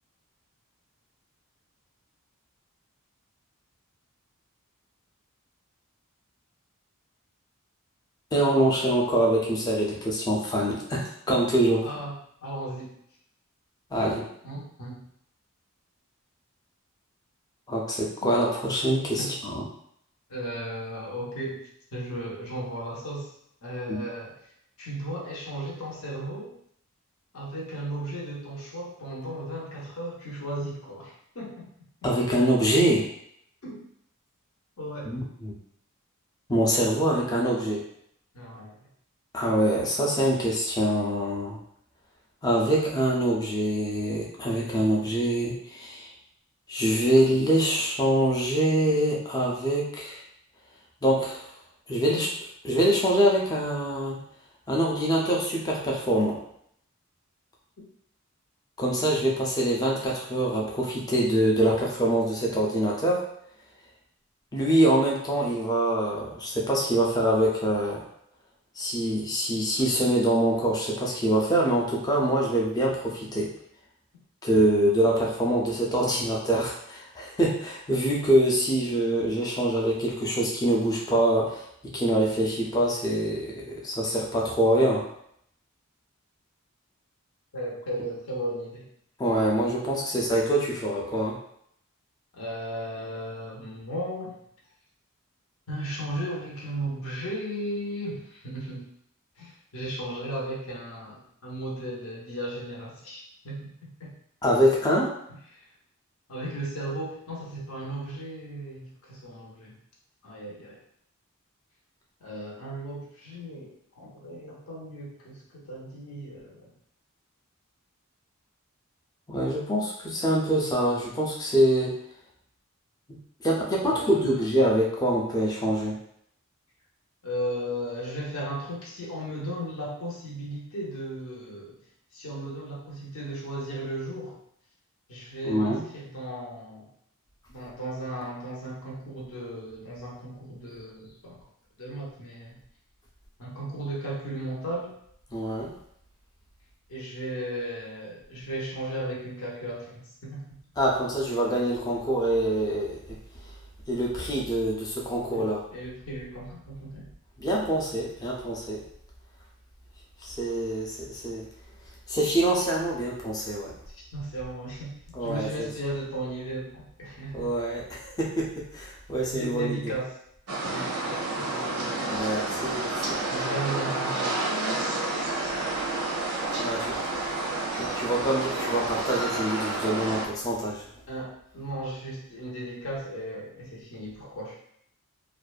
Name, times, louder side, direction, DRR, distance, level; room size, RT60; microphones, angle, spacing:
voice 1, 8.3-11.8 13.9-14.2 17.7-19.6 23.9-24.0 32.0-33.1 35.0-35.5 36.5-37.9 39.3-41.6 42.4-46.1 46.7-50.2 51.0-51.5 51.9-54.2 54.7-56.4 58.8-63.3 64.5-68.0 68.7-73.5 74.4-81.7 81.9-85.1 89.2-91.4 104.4-105.2 119.3-122.0 123.4-126.0 135.4-135.9 145.3-145.7 150.8-153.2 153.4-153.6 153.9-155.6 157.4-158.8 160.2-161.5 162.1-163.7 165.1-165.7 167.3-169.8 172.1-173.2 176.5-177.3 177.7-180.8, right 1 dB, 15° left, -2 dB, 0.4 m, -25 dB
voice 2, 11.8-12.1 12.4-13.0 14.0-15.1 19.2-19.3 20.3-21.6 21.9-23.3 23.6-24.4 24.8-26.5 27.3-31.7 33.6-33.8 34.8-35.2 38.3-38.8 87.5-88.9 92.3-94.4 95.7-98.9 99.4-104.1 105.5-105.6 106.3-109.7 110.2-110.8 112.2-116.7 123.9-124.4 127.2-131.7 132.1-134.4 135.1-136.9 137.5-141.4 141.8-142.6 143.4-144.9 146.9-150.6 155.3-155.5 155.7-157.1 163.9-167.5 169.3-170.1 170.6-172.2 173.1-175.0 175.3-175.4 181.1-184.6, right 1 dB, 70° left, -3 dB, 0.7 m, -35 dB
sound 1, 170.5-180.3, right 2 dB, 80° right, 0.6 m, -30 dB
2.5 x 2.1 x 2.3 m, 0.70 s
head